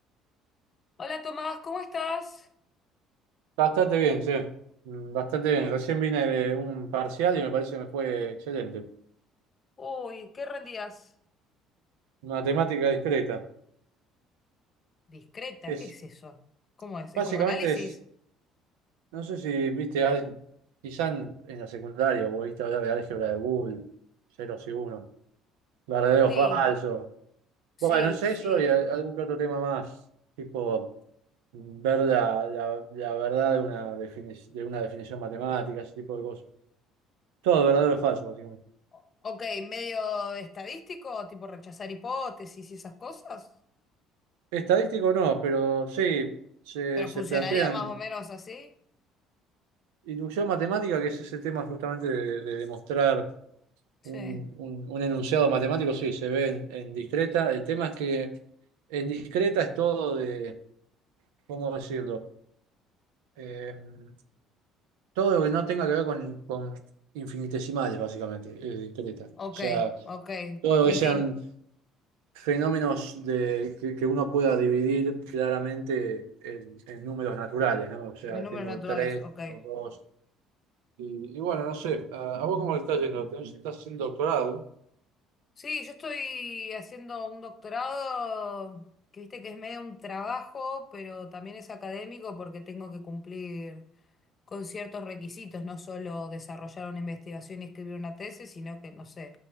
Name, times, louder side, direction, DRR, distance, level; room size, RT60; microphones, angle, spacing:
voice 1, 1.0-2.5 9.8-11.1 15.1-16.4 16.8-17.9 26.3-26.6 27.8-28.7 38.9-43.5 47.0-48.7 54.0-54.4 69.4-71.2 78.3-79.5 85.6-88.8 89.1-93.8 94.5-99.3, left 4 dB, 35° left, 7 dB, 0.9 m, -37 dB
voice 2, 3.6-4.5 4.9-8.8 12.2-13.4 15.7-15.8 17.2-17.8 19.1-20.4 20.8-23.8 24.4-25.0 25.9-27.0 27.8-29.9 30.4-30.9 31.5-36.4 37.4-38.6 44.5-46.3 46.7-47.8 50.1-53.3 54.0-58.3 58.9-60.5 61.5-62.2 63.4-64.1 65.2-66.8 67.1-69.2 69.6-69.9 70.6-71.3 72.4-79.2 79.5-79.9 81.0-84.6, right 6 dB, 90° right, 8 dB, 0.8 m, -28 dB
9.4 x 5.9 x 2.3 m, 0.70 s
supercardioid pair, 90°, 0 cm